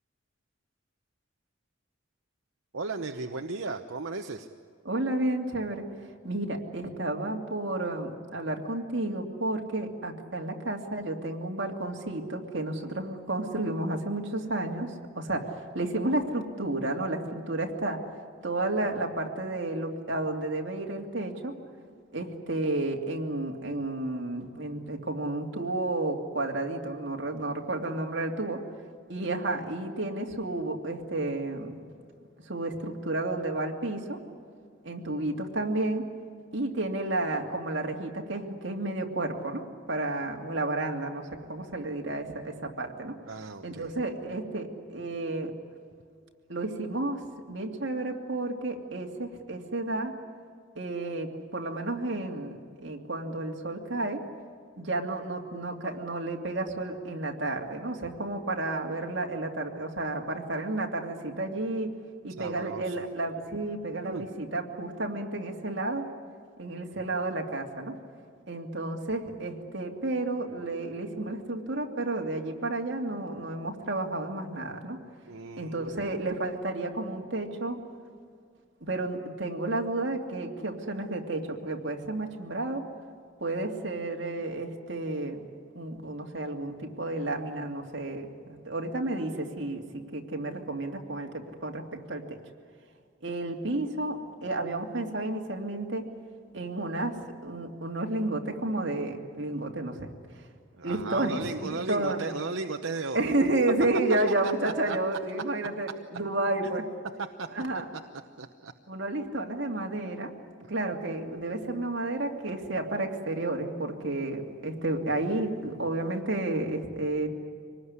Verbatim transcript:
Hola Nelvi, buen día, ¿cómo amaneces? Hola, bien chévere. Mira, estaba por eh, hablar contigo porque acá en la casa yo tengo un balconcito que nosotros construimos hace muchos años. O sea, le hicimos la estructura, ¿no? La estructura está toda la, la parte de lo, a donde debe ir el techo, este, en, en- en- en como un tubo cuadradito, no, re- no recuerdo el nombre del tubo. Y, ajá, y tiene su, este, su estructura donde va al piso en tubitos también, y tiene la, como la rejita que es, que es medio cuerpo, ¿no? Para la baranda, no sé cómo se le dirá esa, esa parte, ¿no? Ah, ok. Entonces, este, eh, lo hicimos bien chévere porque ese, ese da, eh, por lo menos en, eh, cuando el sol cae, ya no, no, no, ca- no le pega sol en la tarde, ¿no? O sea, es como para ver la, el atarde- o sea, para estar en la tardecita allí y pega, el, Sabroso. la, sí, pega la Mm. brisita justamente en ese lado, en ese lado de la casa, ¿no? Entonces, este, pero le, le hicimos la estructura, pero de allí para allá no, no hemos trabajado en más nada, ¿no? Mm. Entonces le faltaría como un techo, pero tengo la duda de que- qué opciones de techo, porque puede ser machimbrado, puede ser eh, este, un- no sé, algún tipo de lámina, no sé. Ahorita me dice si, si qué, qué me recomiendas con el te- con respecto al techo. El piso, eh, habíamos pensado inicialmente en unas, un- unos lingotes como de, lingote, no sé, Ajá, unos, listones, lin- unos lingotes, listones. unos lingotes de oro. Sí, ya, ya, muchacha, yo, imagínate, Dubái, pues. Ajá. Unos listones de madera, claro que debe ser una madera que sea para exteriores, porque este, ahí obviamente este,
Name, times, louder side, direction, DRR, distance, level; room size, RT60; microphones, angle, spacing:
voice 1, 2.7-4.5 43.3-43.9 62.4-63.0 64.0-64.2 75.3-76.1 100.8-103.2 104.4-105.2 107.4-107.5 108.4-108.7, right 3 dB, 80° right, 5 dB, 1.0 m, -35 dB
voice 2, 4.8-5.8 6.2-18.0 18.4-21.5 22.1-28.6 29.1-31.8 32.4-34.2 34.8-36.0 36.5-43.2 43.6-45.5 46.5-50.1 50.7-54.2 54.8-61.9 62.2-66.1 66.6-67.9 68.5-75.0 75.6-77.8 78.8-82.8 83.4-85.4 85.7-92.4 93.2-96.1 96.5-100.1 100.3-100.4 100.8-102.3 103.1-106.9 107.6-107.9 108.9-110.3 110.7-117.3, right 2 dB, 60° right, 1 dB, 2.7 m, -31 dB
25.0 x 20.0 x 9.8 m, 2.2 s
head